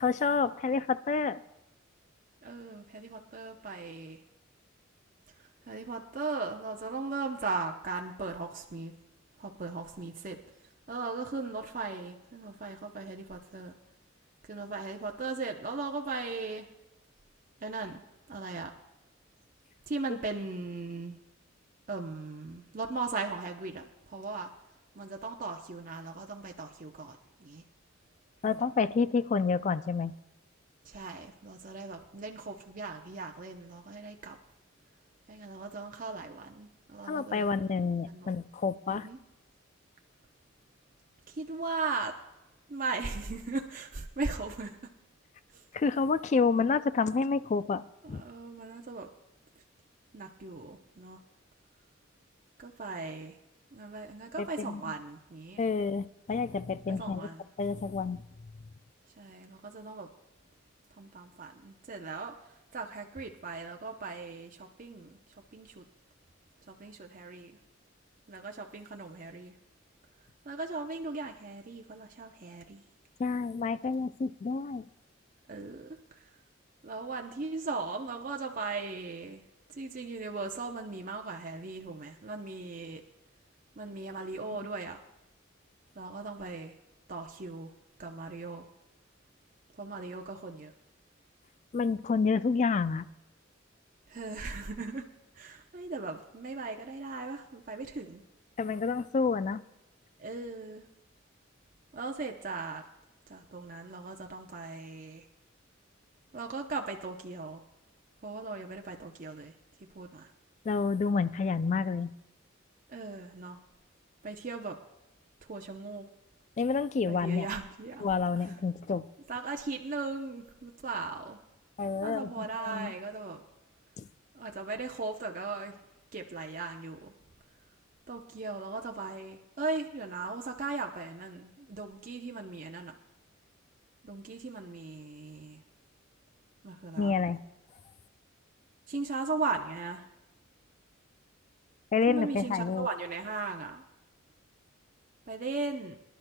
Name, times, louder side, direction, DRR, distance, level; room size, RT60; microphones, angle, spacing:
voice 1, 0.0-1.4 28.4-30.1 37.1-39.1 45.7-47.8 48.1-48.2 54.4-54.9 55.6-57.3 57.6-58.2 73.2-74.9 91.7-93.1 98.6-99.6 110.7-112.1 116.6-117.5 118.0-119.1 121.8-122.9 124.0-124.1 137.0-137.4 141.9-142.9, left 5 dB, 35° left, 15 dB, 0.3 m, -29 dB
voice 2, 2.4-4.2 5.4-8.9 9.4-10.4 10.9-13.7 14.5-16.7 17.6-18.0 18.3-18.7 19.9-21.2 21.9-24.5 24.9-27.6 28.4-28.6 30.8-34.4 35.3-37.5 38.1-38.3 38.9-39.2 41.3-42.1 42.7-44.8 45.5-45.6 48.0-49.1 50.1-51.2 52.6-53.4 53.7-55.6 56.9-57.5 59.2-60.1 60.9-65.2 65.5-65.8 66.7-67.5 68.3-69.5 70.4-72.8 75.5-76.3 76.8-79.4 79.7-83.0 83.8-85.0 85.9-86.7 87.1-87.7 88.0-88.7 89.7-90.7 94.1-95.1 95.4-98.2 100.2-100.8 101.9-102.8 103.3-105.3 106.3-107.6 108.2-109.5 109.9-110.3 112.9-113.6 114.2-114.8 115.5-116.1 117.1-118.1 118.4-118.5 119.3-121.4 122.0-123.4 124.3-125.8 126.1-127.1 128.1-133.0 134.0-135.6 136.6-137.2 138.9-140.1 142.1-143.8 145.3-146.0, right 3 dB, 45° right, 3 dB, 0.6 m, -38 dB
23.5 x 11.5 x 2.2 m, 0.95 s
head